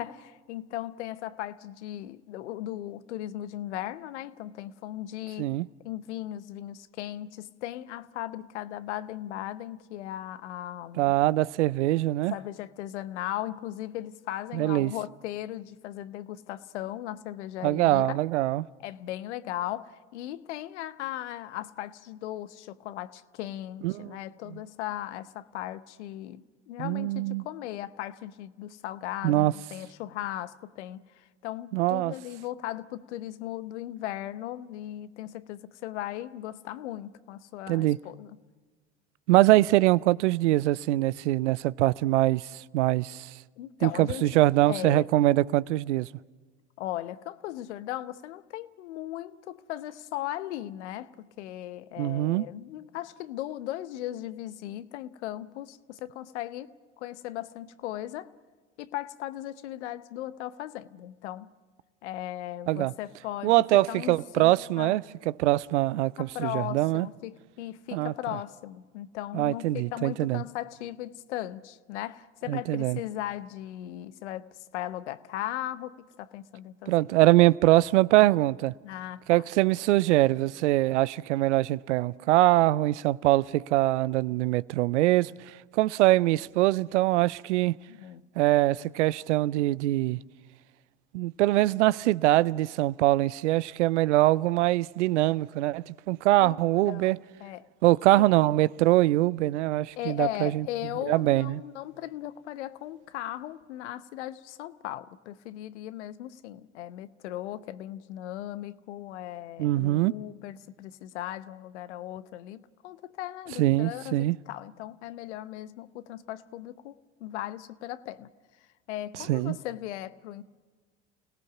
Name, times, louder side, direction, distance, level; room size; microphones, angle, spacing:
voice 1, 0.0-5.6 5.8-11.1 12.3-18.0 18.8-38.3 43.6-44.3 44.7-45.1 46.8-58.3 58.8-61.5 62.0-65.0 66.2-76.9 78.8-79.4 87.9-88.3 96.4-96.6 96.9-97.7 98.1-98.2 100.0-118.3 118.9-120.4, left 13 dB, 75° left, 0.9 m, -37 dB
voice 2, 11.0-12.3 14.5-14.9 17.6-18.7 23.8-24.2 26.8-27.5 29.2-29.5 31.7-32.1 37.7-38.0 39.3-42.4 42.7-43.3 43.8-46.1 52.0-52.5 62.7-62.9 63.4-67.1 67.9-68.1 69.3-70.4 72.5-73.0 76.9-78.7 79.3-85.3 85.7-87.7 88.4-90.2 91.1-97.2 97.8-100.6 101.1-101.6 109.6-110.1 113.6-114.4 119.3-119.5, right 17 dB, 80° right, 0.6 m, -23 dB
29.5 x 18.0 x 5.9 m
hypercardioid pair, 70°, 35 cm